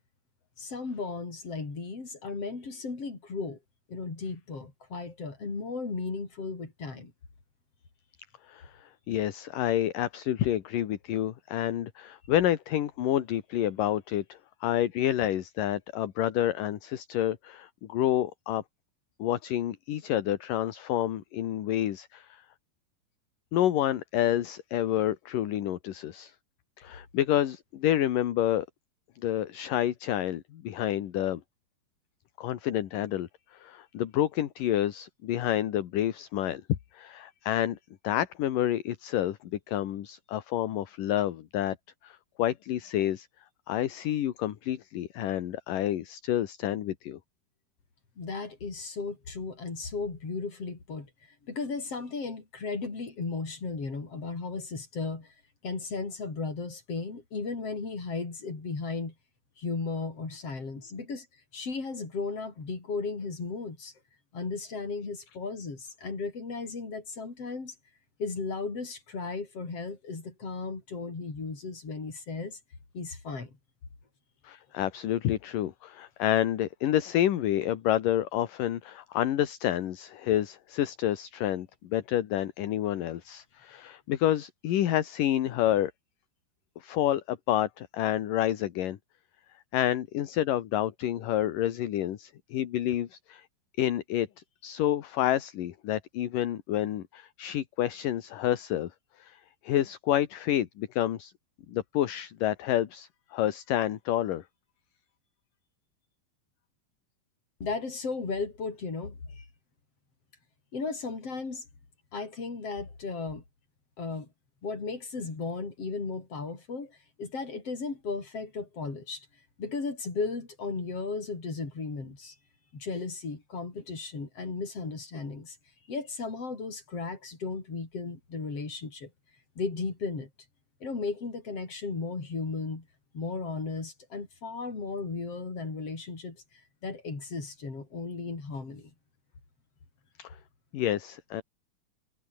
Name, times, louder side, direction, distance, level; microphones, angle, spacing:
voice 1, 0.6-3.6 3.9-7.1 48.2-51.1 51.5-55.3 55.6-59.1 59.6-61.3 61.5-63.9 64.3-67.7 68.2-72.6 72.9-73.6 107.6-109.4 110.7-111.6 112.1-113.4 114.0-114.3 114.6-119.3 119.6-122.3 122.7-125.6 125.9-129.1 129.6-130.3 130.8-132.9 133.1-136.4 136.8-138.9, left 4 dB, 40° left, 6.3 m, -35 dB
voice 2, 8.5-18.6 19.2-22.4 23.5-26.3 26.8-28.7 29.2-31.4 32.4-36.6 36.9-37.8 38.0-41.8 42.0-43.3 43.7-47.2 74.4-85.9 86.8-89.0 89.7-93.5 93.8-94.3 94.6-98.9 99.2-101.3 101.7-104.4 140.2-140.4 140.7-141.4, left 12 dB, 70° left, 3.1 m, -29 dB
omnidirectional pair, 4.1 m